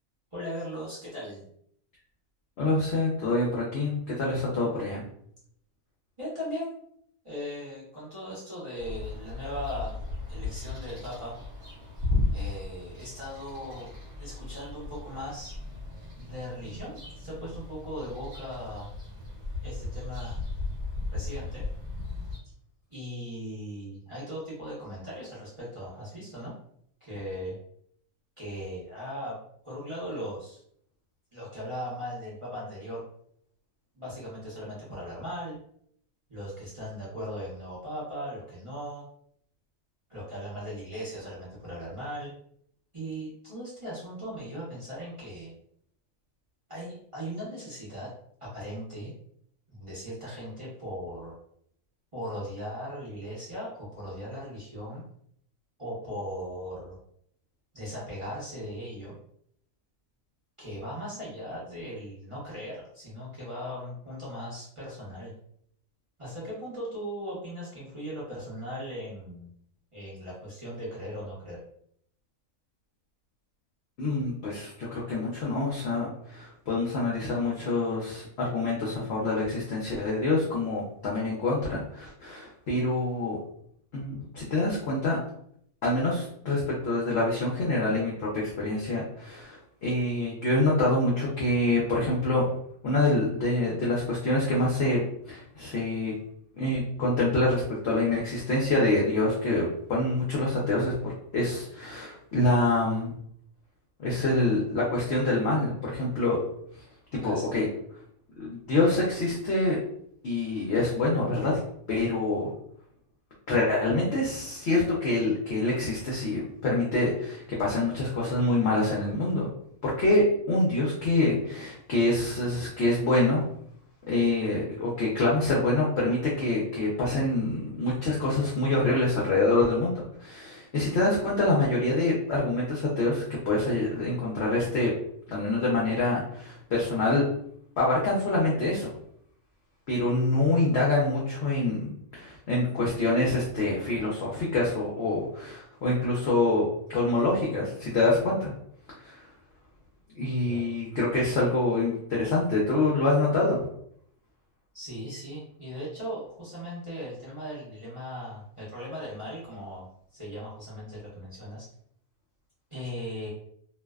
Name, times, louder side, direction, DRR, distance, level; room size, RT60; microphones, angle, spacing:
voice 1, 0.3-1.4 6.2-6.7 7.2-10.0 10.3-11.3 12.3-13.9 14.2-15.5 16.2-18.9 19.6-20.4 21.1-21.7 22.9-26.5 27.0-27.6 28.4-29.4 29.6-30.6 31.3-33.0 33.9-35.6 36.3-39.0 40.1-42.3 42.9-45.5 46.7-48.1 48.4-49.1 49.7-51.4 52.1-55.0 55.8-57.0 57.7-59.1 60.6-65.3 66.2-69.5 69.9-71.6 107.2-107.4 150.4-150.6 154.7-161.7 162.7-163.3, equal, 30° right, -9 dB, 0.6 m, -38 dB
voice 2, 2.6-5.0 74.0-83.4 83.9-85.2 85.8-92.4 92.8-95.0 95.3-96.1 96.6-103.1 104.0-106.4 107.1-107.7 108.4-109.8 110.2-111.6 111.9-112.5 113.5-119.5 119.8-123.4 124.1-134.9 135.3-137.2 137.8-138.9 139.9-148.5 148.9-149.3 150.1-153.7, left 2 dB, 60° left, -4 dB, 0.8 m, -26 dB
sound 1, 8.8-22.4, left 2 dB, 55° right, 1.1 m, -35 dB
2.5 x 2.1 x 2.3 m, 0.67 s
omnidirectional pair, 1.5 m